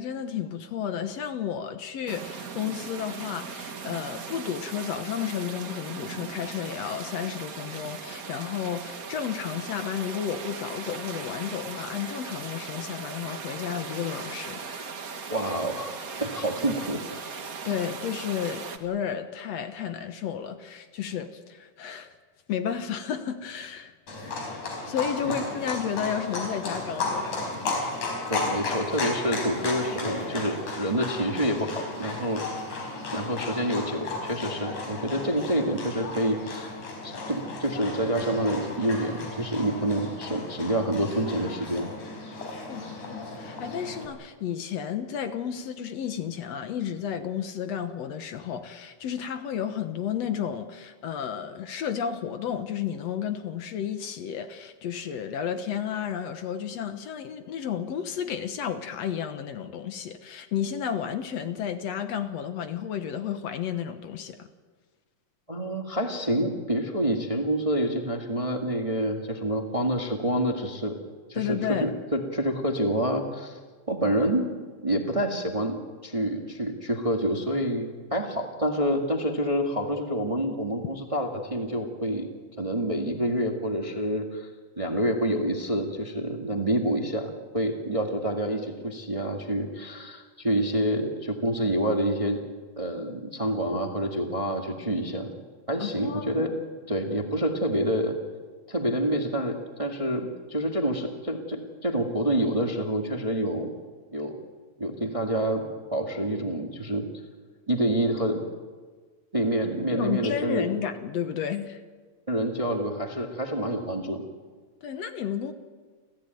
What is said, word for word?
真的挺不错的。像我去公司的话，呃，不堵车，早上的时候一般不怎么堵车，开车也要三十多分钟。然后正常下班，如果我不早走或者晚走的话，按正常那个时间下班的话，回家有一个多小时。哇，好痛苦。对，就是有点太太难受了，就是没办法，所以就会更加觉得要什么在家更好。对，没错，特别是堵车的时候，就是人的情绪也不好，然后然后时间又久，确实是，我觉得这个这一点确实可以，就是在家上班的优点，就是你可能省省掉很多通勤的时间。哎，但是呢，以前在公司，就是疫情前啊，一直在公司干活的时候，就是它会有很多那种呃社交活动，就是你能够跟同事一起就是聊聊天啊，然后有时候就像像那种公司给的下午茶一样的那种东西。你现在完全在家干活的话，你会不会觉得会怀念那种东西啊？呃，还行，比如说以前公司有经常什么那个叫什么欢乐时光的，只是就对对是出去对。就出去喝酒啊。我本人也不太喜欢去去去喝酒，所以还好。但是但是就是好处就是我们我们公司大的 team 就会可能每一个月或者是两个月会有一次，就是来弥补一下，会要求大家一起出席啊，去去一些就公司以外的一些呃餐馆啊或者酒吧啊去聚一下，还行。我觉得对，也不是特别的特别的密集，但是但是就是这种事这这这种活动有的时候确实有有有对大家保持一种就是一对一和对面面对面的那种真真人人感，对不对？真人交流，还是还是蛮有帮助的。对，那你们公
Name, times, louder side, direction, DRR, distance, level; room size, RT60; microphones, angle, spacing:
voice 1, 0.0-14.6 17.6-22.1 22.5-23.9 24.9-27.7 42.7-64.5 71.4-71.9 95.8-96.5 109.9-111.8 114.8-115.5, left 8 dB, 65° left, 9 dB, 2.2 m, -32 dB
sound 1, 2.1-18.8, right 5 dB, 40° right, 1.3 m, -38 dB
voice 2, 15.3-17.0 25.2-25.3 28.3-32.4 33.1-36.7 37.0-41.9 65.5-70.9 71.3-73.6 73.9-74.5 74.8-75.8 76.0-82.3 82.6-84.5 84.8-92.4 92.8-95.4 95.7-96.5 96.9-98.1 98.7-103.7 104.1-104.4 104.8-105.6 105.9-107.0 107.7-108.4 109.3-110.6 112.3-114.2, right 1 dB, 15° right, 3 dB, 1.4 m, -27 dB
Livestock farm animals working animals, 24.1-44.1, left 3 dB, 85° left, 6.0 m, -34 dB
29.0 x 14.5 x 9.2 m, 1.4 s
omnidirectional pair, 3.3 m